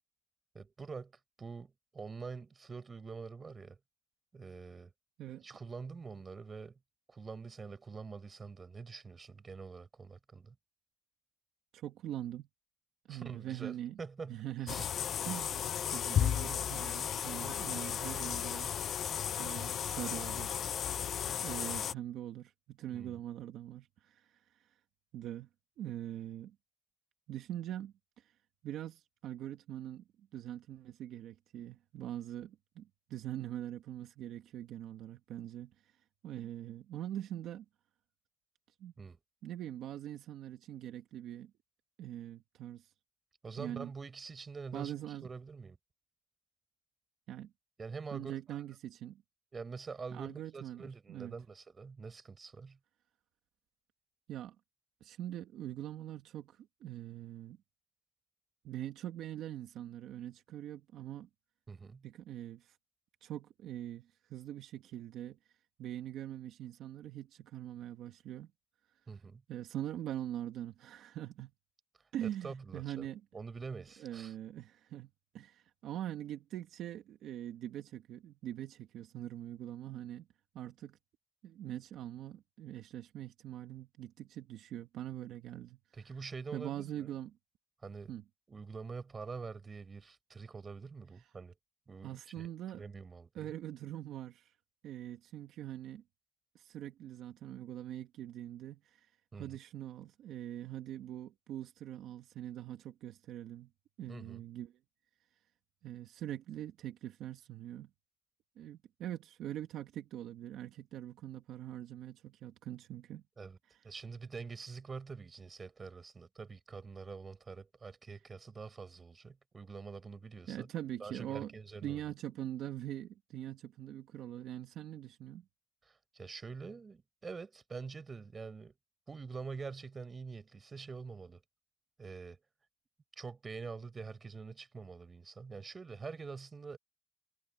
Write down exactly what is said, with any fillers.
E, Burak, bu online flört uygulamaları var ya, e, hiç Evet. kullandın mı onları ve kullandıysan ya da kullanmadıysan da ne düşünüyorsun genel olarak konu hakkında? Çok kullandım, eee, ve Güzel. hani tecrübe olarak söyleyeyim. Şu an, eee, her uygulamadan, eee, sarı olur, eee, pembe olur. Bütün Hmm. uygulamalardan var dı. Eee, düşüncem biraz algoritmanın düzeltilmesi gerektiği, bazı düzenlemeler yapılması gerekiyor genel olarak bence. Eee, onun dışında Hmm. ne bileyim bazı insanlar için gerekli bir, eee, tarz. O zaman ben Yani bu ikisi için de neden bazı sor- insanlar sorabilir miyim? yani Yani hem öncelikle algoritma, hangisi için? yani mesela algoritma düzeltmeli Algoritmadır. dedin. Neden Evet. mesela? Ne sıkıntısı var? Ya şimdi uygulamalar çok eee beğen- çok beğenilen insanları öne çıkarıyor ama Hı hı. bir, eee, çok eee, hızlı bir şekilde beğeni görmemiş insanları hiç çıkarmamaya başlıyor. Hı hı. Eee, sanırım ben onlardanım. Ve Estağfurullah canım. hani Onu bilemeyiz. eee, ama hani gittikçe eee, dibe çekiyor, dibe çekiyor sanırım uygulama. Hani artık match alma, eşleşme ihtimalin gittikçe düşüyor. Bana böyle geldi. Peki bu şeyden Ve olabilir bazı mi? uygulam Hani Hı. uygulamaya para ver diye bir trik olabilir mi bu? Hani bu şey Aslında premium al diye. öyle bir durum var. Eee, çünkü hani sürekli zaten uygulamaya ilk girdiğinde Hı hı. hadi şunu al, eee, hadi bu booster'ı al, seni daha çok gösterelim Hı hı. eee, gibi eee, sürekli teklifler sunuyor. Eee, evet, öyle bir taktik de olabilir. Erkekler bu konuda para harcamaya çok yatkın çünkü. Evet. Ya şimdi bir dengesizlik var tabii ki cinsiyetler arasında. Tabii ki kadınlara olan talep erkeğe kıyasla daha fazla olacak. Uygulamada bunu biliyorsa Ya tabii daha ki çok o erkeğin üzerine dünya oynayacak. çapında bir dünya çapında bir kural. Yani sen ne düşünüyorsun? Ya şöyle, evet bence de yani bu uygulama gerçekten iyi niyetliyse şey olmamalı. Ee, Çok beğeni aldı diye herkesin önüne çıkmamalı bir insan. Yani şöyle herkes aslında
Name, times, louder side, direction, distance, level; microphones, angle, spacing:
voice 1, 0.5-1.1 1.4-3.8 4.3-4.9 5.4-6.8 7.1-10.6 13.1-14.9 22.9-23.2 39.0-39.2 43.4-45.8 47.8-48.3 49.5-52.8 61.7-62.0 69.1-69.4 72.0-74.3 85.9-87.1 87.8-88.1 88.5-91.5 91.9-92.5 92.8-93.5 99.3-99.6 104.1-104.4 113.4-113.6 113.8-120.7 121.0-122.0 125.8-128.7 129.1-131.4 132.0-132.4 133.2-136.8, right 5 dB, 35° right, 5.3 m, -46 dB
voice 2, 11.7-12.5 13.1-14.0 14.3-14.9 15.2-18.8 19.4-21.0 21.4-24.4 25.1-25.5 25.8-26.6 27.3-28.3 28.6-35.7 36.2-37.7 38.8-38.9 39.4-41.5 42.0-42.9 43.6-43.9 44.7-45.3 47.3-47.5 48.1-49.2 50.1-51.4 54.3-54.6 55.0-57.6 58.6-61.3 62.0-62.8 63.2-65.4 65.8-68.5 69.5-71.5 72.1-73.2 74.0-80.3 80.5-81.0 81.4-86.1 86.5-87.4 88.1-88.2 92.0-92.8 93.3-94.5 94.8-96.0 96.6-99.1 99.4-103.7 104.0-104.7 105.8-107.9 108.6-113.2 120.5-121.5 121.8-125.4, right 12 dB, 85° right, 1.9 m, -43 dB
sound 1, 14.7-21.9, left 9 dB, 60° left, 0.5 m, -34 dB
cardioid pair, 90°, 0 cm